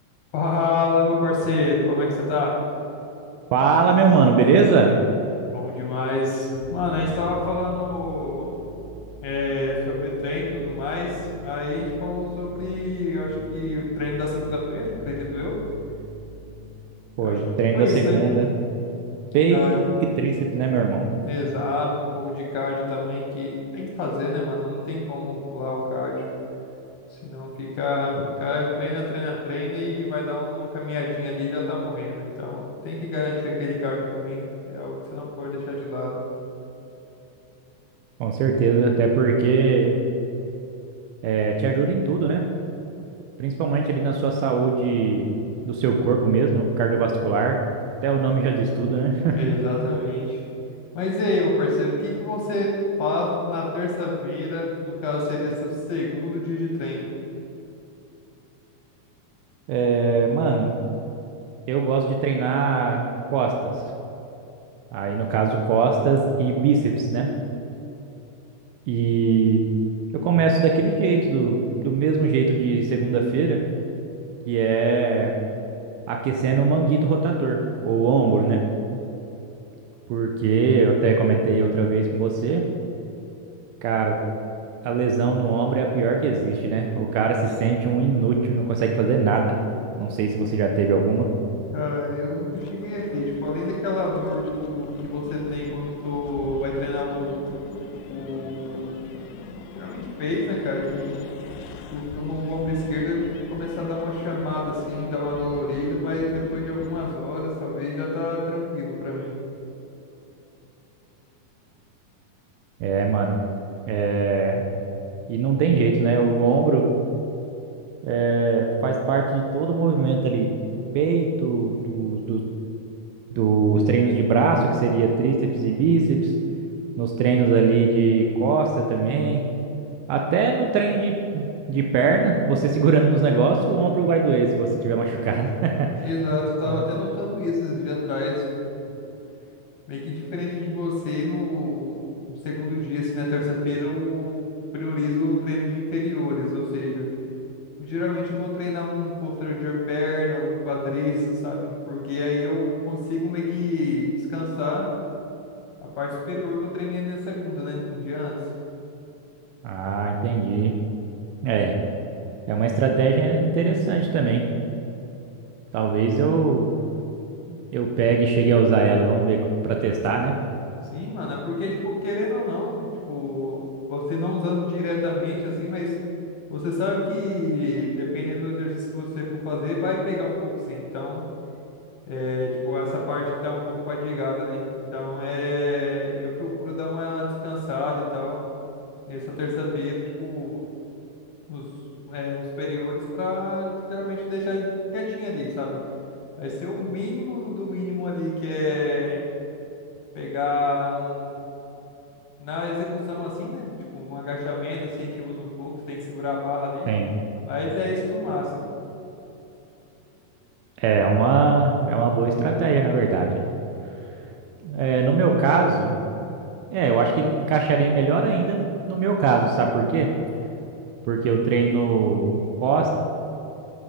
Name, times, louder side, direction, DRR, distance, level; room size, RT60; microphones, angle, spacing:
voice 1, 0.3-2.6 5.4-8.5 9.2-11.2 11.4-15.6 17.2-17.4 17.7-18.2 19.5-19.8 21.2-26.2 27.1-36.2 49.3-50.4 50.9-52.7 53.0-57.1 91.7-97.5 98.1-99.0 99.7-101.1 101.9-109.3 136.0-138.8 139.9-142.0 142.3-144.4 144.7-147.1 147.8-154.9 156.0-158.3 170.9-173.6 173.9-176.0 176.5-181.2 182.1-184.6 184.9-188.4 189.1-190.6 191.5-191.7 192.1-195.8 196.4-199.2 200.2-201.3 202.4-206.9 207.4-208.7, left 2 dB, 65° left, -1 dB, 2.3 m, -27 dB
voice 2, 3.5-5.0 17.2-18.5 19.3-19.9 20.2-21.1 38.2-39.9 41.2-42.4 43.4-45.4 45.7-47.6 48.0-49.4 59.7-60.8 61.7-63.8 64.9-67.3 68.9-69.6 70.1-73.6 74.5-75.4 76.1-78.6 80.1-82.6 83.8-84.2 84.8-89.6 90.0-91.3 112.8-113.4 113.9-114.7 115.3-116.9 118.0-120.5 120.9-122.4 123.3-126.3 127.0-129.4 130.1-136.1 136.6-136.8 159.6-160.7 161.4-161.8 162.5-164.5 165.7-166.7 167.5-170.4 206.9-207.1 210.8-213.5 214.6-216.0 216.7-220.1 221.0-223.0, right 5 dB, 85° right, 2 dB, 2.5 m, -21 dB
sound 1, 6.5-21.2, equal, 55° right, 2.5 m, -42 dB
sound 2, 92.5-107.2, left 5 dB, 90° left, 2.4 m, -41 dB
8.2 x 7.9 x 5.1 m, 2.9 s
omnidirectional pair, 4.3 m